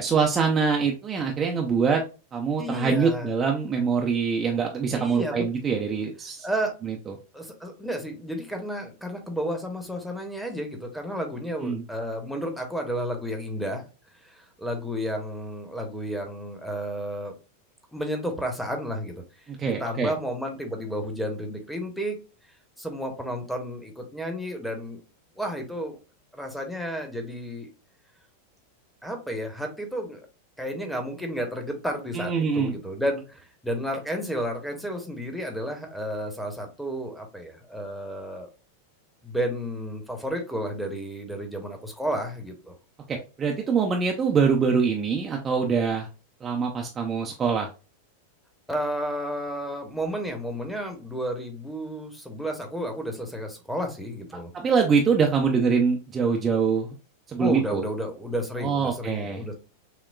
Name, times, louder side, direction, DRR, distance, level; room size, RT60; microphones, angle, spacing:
voice 1, 0.0-2.0 2.3-6.5 6.8-7.1 11.6-11.8 19.5-20.1 32.1-32.7 43.1-46.1 46.4-47.7 54.5-56.9 57.3-57.8 58.6-59.5, right 5 dB, 20° right, 1 dB, 0.5 m, -24 dB
voice 2, 2.6-3.3 4.9-5.5 6.4-6.7 7.3-13.8 14.2-17.3 17.9-19.2 19.6-22.2 22.8-25.0 25.4-26.0 26.3-27.7 29.0-30.2 30.6-38.5 39.2-42.7 48.7-54.5 57.4-59.5, equal, ahead, 3 dB, 1.0 m, -32 dB
5.9 x 2.2 x 2.2 m, 0.32 s
figure-of-eight pair, 90°, 0 cm